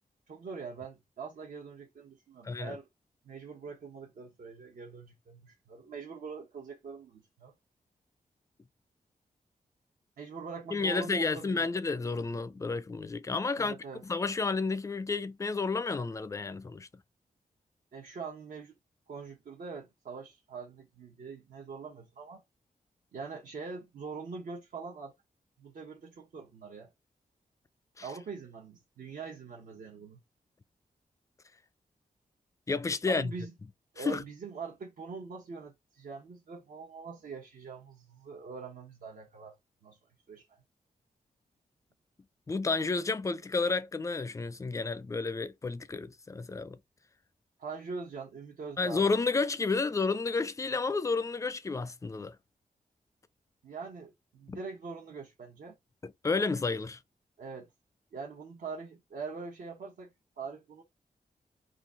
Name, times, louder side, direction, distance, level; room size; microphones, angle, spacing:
voice 1, 0.3-2.9 3.2-7.5 10.2-11.7 13.6-14.0 17.9-18.7 19.1-22.4 23.1-25.1 25.6-26.9 28.0-30.2 33.1-33.5 33.9-39.6 39.8-40.0 40.3-40.6 47.6-49.0 53.6-55.8 57.4-57.7 58.1-60.8, right 5 dB, 75° right, 1.0 m, -43 dB
voice 2, 2.4-2.8 10.7-13.7 14.0-16.9 28.0-28.1 32.7-33.3 34.0-34.2 42.5-46.8 48.8-52.3 54.5-54.6 56.0-57.0, left 4 dB, 20° left, 0.4 m, -31 dB
3.8 x 2.6 x 3.8 m
wide cardioid pair, 140°, 14 cm